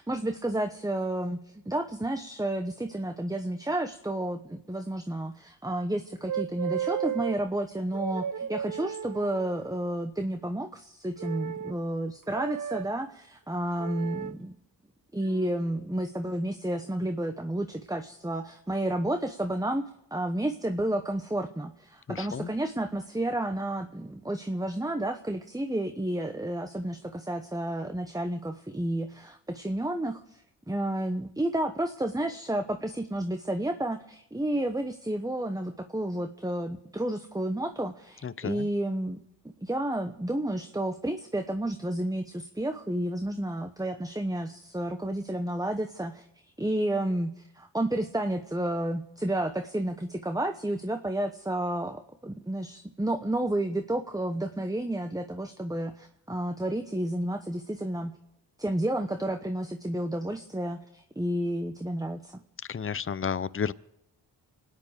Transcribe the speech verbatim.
Может быть, сказать, э, да, ты знаешь, э, действительно, там, я замечаю, что, м, возможно, а, есть какие-то недочеты в моей работе, но я хочу, чтобы э, ты мне помог с этим э, справиться, да, ам, и мы с тобой вместе смогли бы там, улучшить качество моей работы, чтобы нам а, вместе было комфортно. Потому что, Хорошо. конечно, атмосфера, она м, очень важна, да, в коллективе, и э, особенно что касается начальников и подчиненных. Э, И да, просто, знаешь, э, попросить, может быть, совета и вывести его на вот такую вот э, дружескую ноту. Окей. И м, я думаю, что, в принципе, это может возыметь успех, и, возможно, твои отношения с руководителем наладятся, и м, он перестанет э, тебя так сильно критиковать, и у тебя появится, знаешь, но- новый виток э, вдохновения для того, чтобы а, творить и заниматься действительно тем делом, которое приносит тебе удовольствие и тебе нравится. Конечно, да. Вот вир-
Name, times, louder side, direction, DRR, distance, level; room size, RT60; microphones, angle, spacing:
voice 1, 0.0-1.4 1.7-14.5 15.1-19.8 20.1-30.2 30.7-39.2 39.6-46.3 46.6-58.1 58.6-62.4, right 1 dB, 10° right, 8 dB, 1.0 m, -31 dB
sound 1, 6.3-7.4 7.9-9.6 11.2-11.8 12.3-12.9 13.8-14.3 15.2-15.5, right 9 dB, 45° right, 0.7 m, -34 dB
voice 2, 22.1-22.5 38.2-38.7 62.7-63.7, left 6 dB, 30° left, 17 dB, 0.6 m, -32 dB
25.0 x 9.9 x 5.1 m, 0.79 s
cardioid pair, 40°, 43 cm